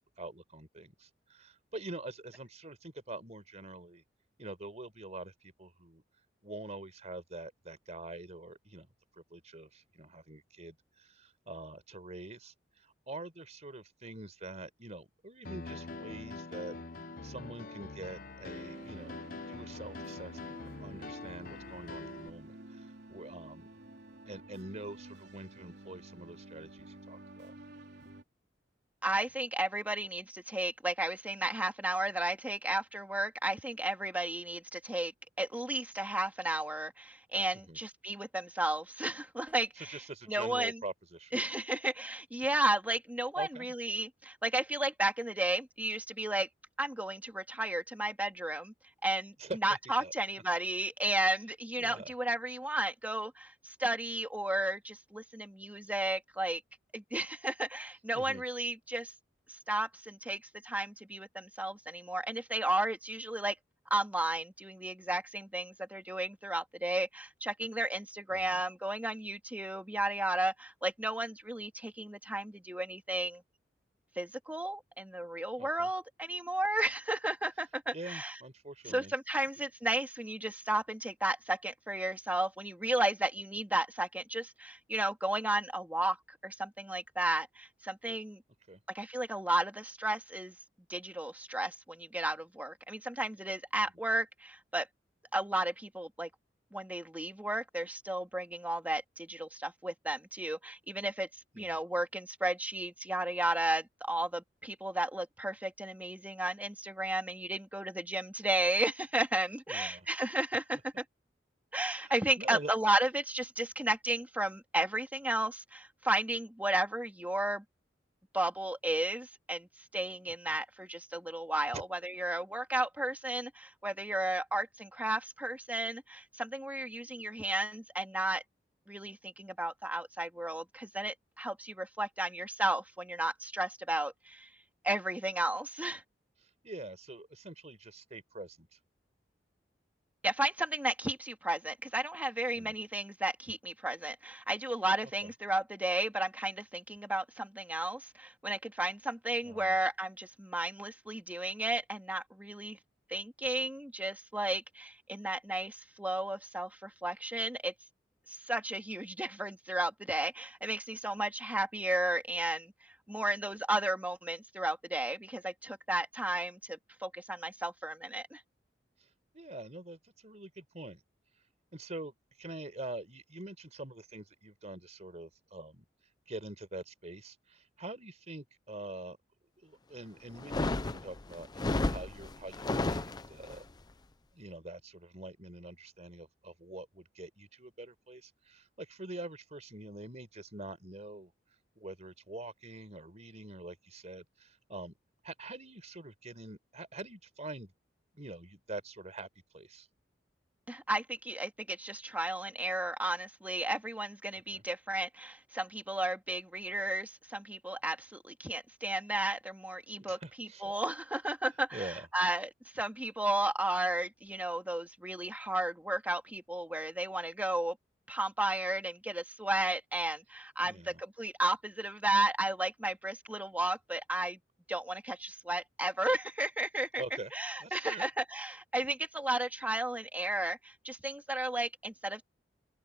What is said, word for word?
outlook on things. But, you know, as as I'm sort of think about more generally, you know, there will be a lot of people who won't always have that that guide or, you know, the privilege of, you know, having a kid uh, to raise. Are there sort of things that, you know, or even just ways that someone can get a, you know, do a self-assessment, understand what's going on at the moment, where, um, and and know sort of when to employ some of those strategies you talked about? I think everybody needs to take, like I was saying, that half an hour that I take after work. I think everybody needs to take at least a half an hour and Mhm. just be with themselves. Like, So just as a no general one proposition. yeah, like, no one Okay. really like, I feel like back in the day, you used to be like, "I'm going to retire to my bedroom and not talk Yeah, to anybody and, you know, yeah. do whatever you want. Go study or just listen to music," like no one Mhm. really just stops and takes the time to be with themselves anymore. And if they are, it's usually like online doing the exact same things that they're doing throughout the day, checking their Mhm. Instagram, going on YouTube, yada yada. Like no one's really taking the time to do anything physical in the real Okay. world anymore. Yeah, So unfortunately. sometimes it's nice when you just stop and take that second for yourself, when you realize that you need that second, just, you know, going on a walk or something like that. Something Okay. like I feel like a lot of the stress is digital stress when you get out of work. I mean, sometimes it is at Mhm. work, but a lot of people, like, when they leave work, they're still bringing all that digital stuff with them too. Even if it's, you Yeah. know, work in spreadsheets, yada, yada, all the people that look perfect and amazing on Instagram and you didn't go to the gym today. And Yeah. I think a, No, that a lot of it's just disconnecting from everything else, finding whatever your bubble is and staying in okay. that for just a little while. Whether you're a workout person, whether you're a arts and crafts person, something where you're using your hands and not really thinking about the outside world because then it helps you reflect on yourself when you're not stressed about everything else. Yeah, so essentially just stay present. Yeah, find something that keeps you present because I don't have very Mm, many things that keep me present. I do a lot of okay. things throughout the day, but I'm kind of thinking about something else when I could find something Uh, where I'm just mindlessly doing it and not really thinking, just like in that nice flow of self-reflection. It's such a huge difference throughout the day. It makes me so much happier and more in those other moments throughout the day because I took that time to focus on myself for a minute. yeah, no, that that's a really good point. And so can I, uh, you, you mentioned some of the things that you've done to sort of um, get into that space. How do you think, uh, and and you made the point to talk about how you're how you gained the, you know, that sort of enlightenment and understanding of of what would get you to a better place. Like for the average person, you know, they may just not know whether it's walking or reading or like you said. Um, how, how do you sort of get in? How, how do you find, you know, you, that sort of happy place? I think you I think it's just trial and error, honestly. Everyone's gonna be Okay. different. Some people are big readers, some people absolutely can't stand that. They're more ebook Sure. people. Yeah. Uh, some people are, you know, those really hard workout people where they wanna go pump iron and get a sweat, and I'm the Yeah. complete opposite of that. I like my brisk little walk, but I don't wanna catch a sweat ever. Okay. That's fair. I think it's a lot of trial and error. Just things that are like, instead of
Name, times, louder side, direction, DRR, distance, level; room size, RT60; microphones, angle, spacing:
voice 1, 0.2-4.0 4.4-6.0 6.4-8.9 9.3-16.7 17.2-19.2 19.5-23.7 24.3-27.5 37.7-37.8 39.8-41.4 43.4-43.7 49.4-50.1 51.8-52.1 58.1-58.4 68.3-68.6 75.6-75.9 77.9-79.1 88.7-88.8 93.8-93.9 101.5-101.8 109.7-110.1 111.8-112.7 120.5-120.6 121.7-121.8 136.6-138.8 142.6-142.7 145.2-145.3 149.4-149.8 169.0-169.1 169.3-171.0 171.7-175.8 176.3-179.2 179.6-183.6 184.3-191.3 191.8-194.9 195.2-197.7 198.1-199.3 199.5-199.9 204.5-204.6 210.0-210.6 211.7-212.1 220.6-221.0 227.0-227.3 227.6-228.0, right 2 dB, 40° right, 4.6 m, -45 dB
Piano, 15.4-22.3, left 3 dB, 50° left, 0.9 m, -44 dB
sound 1, 18.5-28.2, right 1 dB, 70° right, 3.5 m, -51 dB
voice 2, 29.0-35.1 35.4-40.0 40.3-40.8 41.3-46.5 46.8-48.7 49.0-49.3 49.6-56.6 56.9-59.1 59.5-63.5 63.9-73.4 74.2-78.4 78.9-86.2 86.4-88.4 88.9-90.5 90.9-94.9 95.3-96.3 96.7-111.0 111.7-117.6 118.3-119.7 119.9-128.4 128.9-134.5 134.8-136.0 140.2-152.8 153.1-157.7 158.3-162.7 163.1-168.4 200.7-217.8 218.1-224.4 224.7-227.0 227.3-232.2, right 1 dB, 10° right, 2.6 m, -33 dB
sound 2, 180.3-183.6, left 2 dB, 25° left, 0.6 m, -33 dB
open air
head